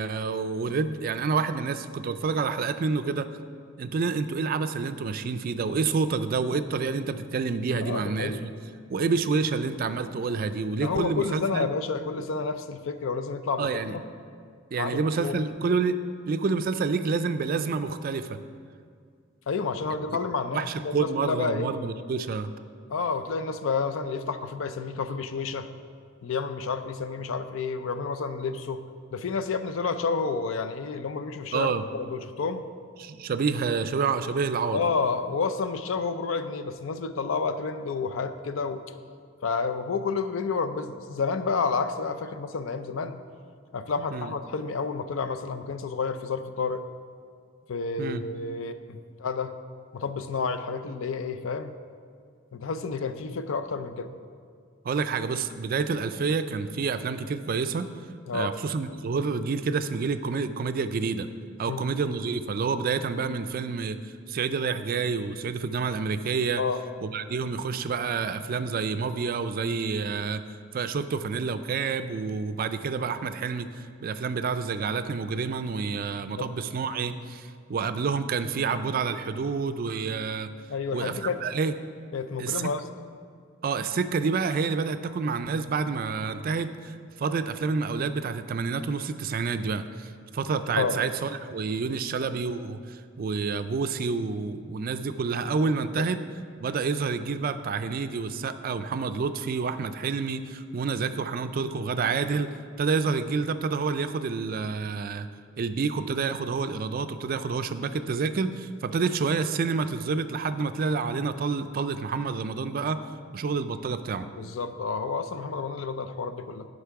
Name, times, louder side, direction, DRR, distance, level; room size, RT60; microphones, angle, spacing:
voice 1, 0.0-3.3 3.8-8.5 8.9-11.7 13.6-13.9 14.7-16.0 16.3-18.4 20.5-22.5 31.5-31.8 33.0-34.8 44.1-44.3 48.0-48.2 54.8-57.9 58.3-61.3 61.6-66.6 67.0-70.4 70.7-80.5 80.9-81.8 82.4-82.7 83.6-96.2 96.6-102.5 102.8-105.3 105.6-113.0 113.3-114.3, right 5 dB, 45° right, 10 dB, 0.3 m, -28 dB
voice 2, 7.8-8.4 10.8-14.0 14.8-15.5 19.5-21.7 22.9-25.7 26.2-28.8 29.1-32.7 34.7-38.8 39.4-43.2 43.7-46.8 47.7-49.5 49.9-51.8 52.5-54.1 58.3-58.5 61.7-61.9 66.6-66.8 76.4-76.5 80.7-81.4 82.1-82.8 90.8-91.0 96.0-96.1 114.4-116.7, left 4 dB, 85° left, 11 dB, 0.5 m, -30 dB
10.0 x 5.4 x 4.6 m, 2.1 s
head